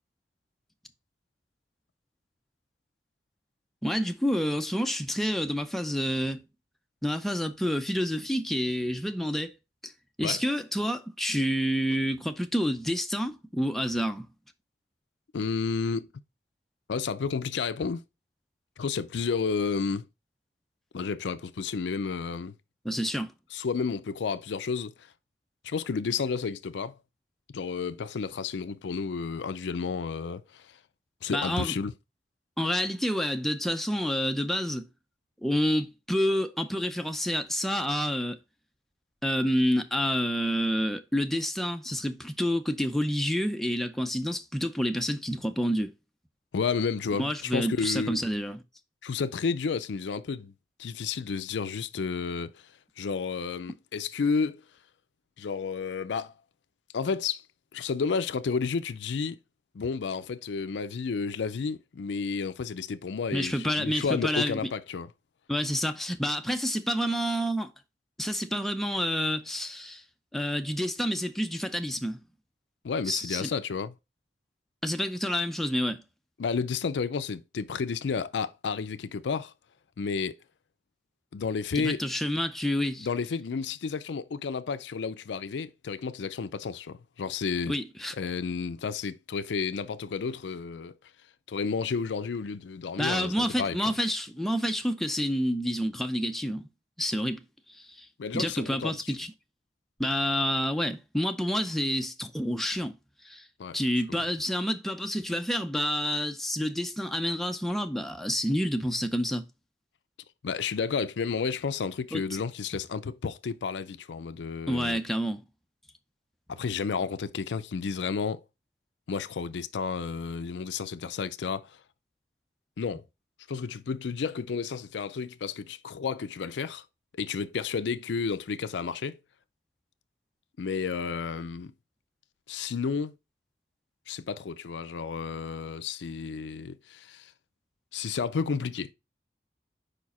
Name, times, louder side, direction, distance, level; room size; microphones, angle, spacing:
voice 1, 3.8-6.4 7.0-9.5 9.8-9.9 10.2-14.3 22.8-23.3 31.3-31.7 32.6-34.9 35.4-38.4 39.2-45.9 47.2-48.6 63.3-64.6 65.5-67.7 68.2-70.0 70.3-72.2 73.1-73.5 74.8-76.0 81.8-83.1 87.7-88.1 93.0-96.7 97.0-97.4 97.7-98.1 98.3-99.3 100.0-102.9 103.2-103.5 103.7-109.5 112.1-112.2 114.7-115.4, equal, ahead, 0.5 m, -28 dB
voice 2, 15.3-16.1 16.9-18.0 18.8-20.1 20.9-22.5 23.5-25.1 25.6-27.0 27.5-30.8 31.2-31.9 46.5-48.2 49.0-50.5 50.8-52.7 53.0-54.6 55.4-56.3 56.9-57.4 57.7-59.4 59.7-65.1 72.8-73.9 76.4-79.5 80.0-80.3 81.3-82.0 83.0-87.8 88.1-90.9 91.5-93.9 98.2-99.0 103.6-103.8 110.4-115.0 116.5-118.4 119.1-121.8 122.8-123.0 123.5-126.8 127.1-129.2 130.6-131.7 132.5-133.1 134.1-137.3 137.9-138.9, left 5 dB, 80° left, 0.4 m, -31 dB
5.1 x 4.6 x 4.2 m
head